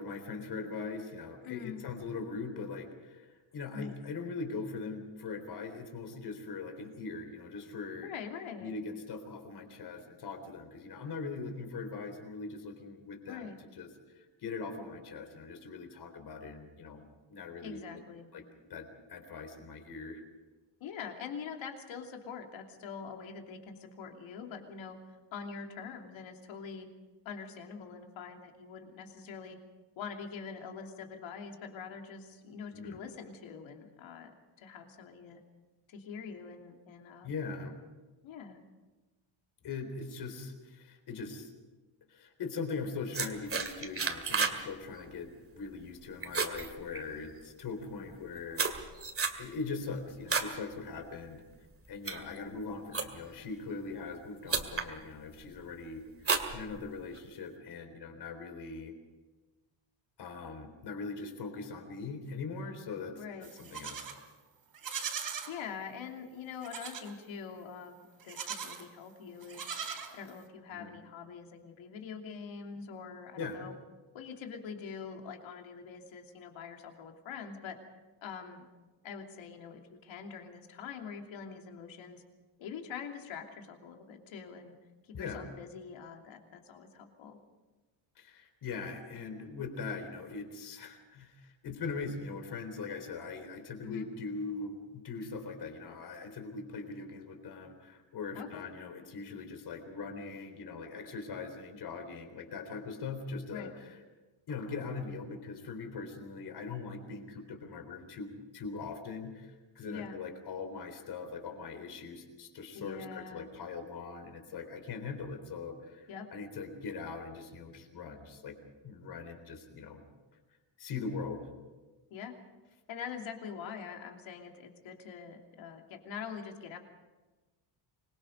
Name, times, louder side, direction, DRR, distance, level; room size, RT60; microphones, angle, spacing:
voice 1, 0.0-8.1 8.6-13.9 14.2-17.0 17.3-17.8 18.3-18.4 18.7-20.2 32.7-33.0 37.2-37.7 39.6-41.5 42.1-45.3 45.5-48.7 49.4-51.4 51.9-56.0 56.5-58.9 60.2-63.2 63.6-64.1 70.7-71.0 73.4-73.6 85.1-85.5 88.2-104.0 104.5-118.6 118.8-120.0 120.8-121.5, left 4 dB, 50° left, 6 dB, 3.7 m, -41 dB
voice 2, 1.4-1.8 3.7-4.0 8.0-8.8 13.3-13.6 17.6-18.3 20.8-25.0 25.3-26.9 27.2-29.6 30.0-35.4 35.9-37.3 38.2-38.6 63.2-63.5 65.5-69.7 70.1-73.7 74.1-77.8 78.2-78.7 79.0-82.2 82.6-84.8 85.0-87.4 93.8-94.1 98.3-98.7 103.5-103.7 109.9-110.2 112.7-113.5 116.1-116.3 122.1-122.3 122.9-126.8, left 6 dB, 70° left, 3 dB, 3.0 m, -44 dB
sound 1, 43.1-44.6 44.9-45.3 45.6-46.0 46.2-47.4 48.0-50.6 50.9-51.3 51.8-53.4 54.1-54.2 54.5-54.9 55.4-55.8 56.2-57.2, right 5 dB, 30° right, 2.2 m, -33 dB
Livestock farm animals working animals, 63.4-64.2 64.7-65.5 66.6-67.1 68.2-68.9 69.4-70.5, right 7 dB, 45° right, 3.8 m, -40 dB
25.5 x 21.5 x 5.4 m, 1.2 s
cardioid pair, 145°, 48 cm